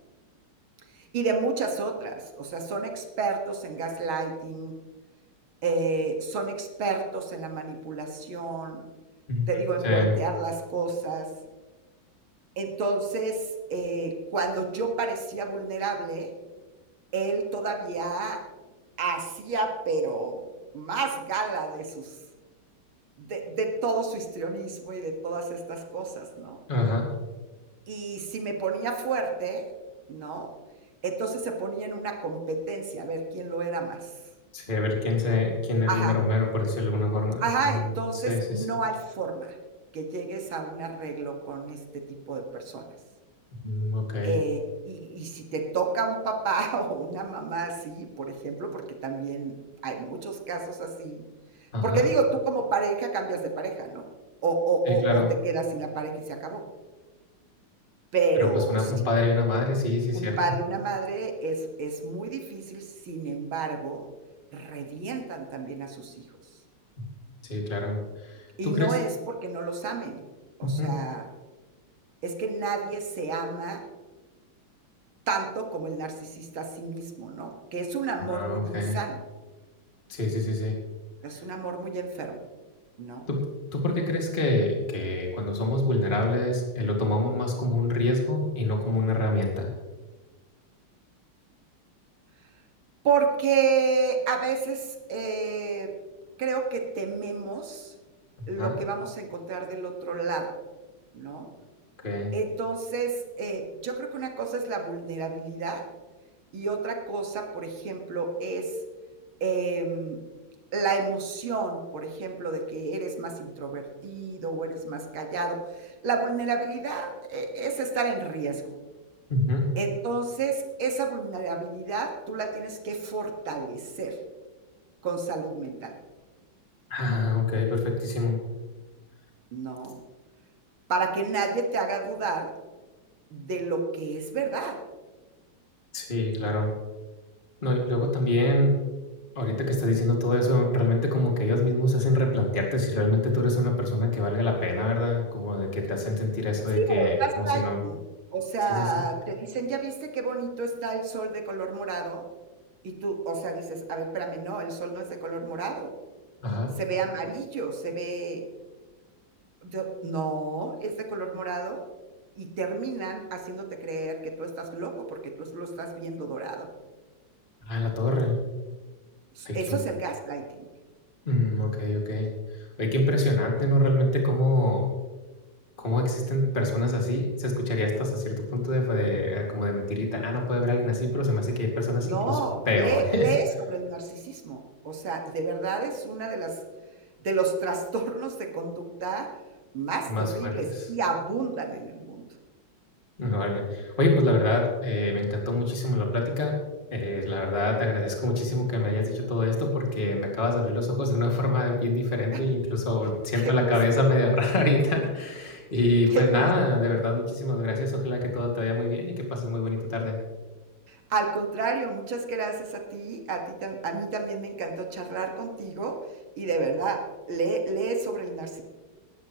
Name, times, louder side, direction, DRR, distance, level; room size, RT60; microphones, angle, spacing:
voice 1, 0.9-4.7 5.6-8.8 9.5-11.3 12.6-16.3 17.1-18.4 19.0-20.4 20.7-22.2 23.2-26.6 27.9-29.6 30.1-30.5 31.0-34.1 35.9-36.2 37.4-39.6 39.9-41.8 42.3-42.9 44.2-44.6 44.9-49.5 49.8-51.2 51.8-54.1 54.4-56.6 58.1-59.1 60.1-64.0 64.5-66.2 68.6-70.2 70.6-71.2 72.2-73.8 75.3-79.2 81.2-82.4 83.0-83.2 93.0-95.9 96.4-97.9 98.5-100.5 101.1-101.5 102.3-105.8 106.5-108.7 109.4-110.2 110.7-118.6 119.8-124.2 125.0-125.9 129.5-130.0 130.9-132.5 133.3-134.8 146.7-148.0 148.3-152.3 152.8-155.9 156.8-158.4 159.6-161.8 162.4-166.7 169.4-170.6 182.0-186.6 187.2-189.3 189.7-192.2 202.3-202.4 203.4-204.0 206.1-206.5 210.9-216.0 216.4-218.6, right 4 dB, 70° right, 3 dB, 2.6 m, -30 dB
voice 2, 9.8-10.1 26.7-27.1 34.5-37.9 38.1-38.7 43.6-44.4 51.7-52.0 54.9-55.3 58.4-60.4 67.4-68.9 70.6-70.9 78.2-79.0 80.1-80.8 81.3-81.4 83.3-83.5 83.7-89.7 98.6-98.8 102.0-102.3 119.3-119.7 126.9-128.4 135.9-136.7 137.6-138.7 139.3-147.8 148.7-148.9 156.4-156.7 167.6-168.4 169.4-169.8 171.2-174.8 175.8-182.4 182.7-183.3 190.1-190.9 193.2-196.5 196.9-210.2, left 2 dB, 25° left, 0 dB, 2.4 m, -26 dB
19.5 x 13.0 x 3.1 m, 1.2 s
omnidirectional pair, 2.4 m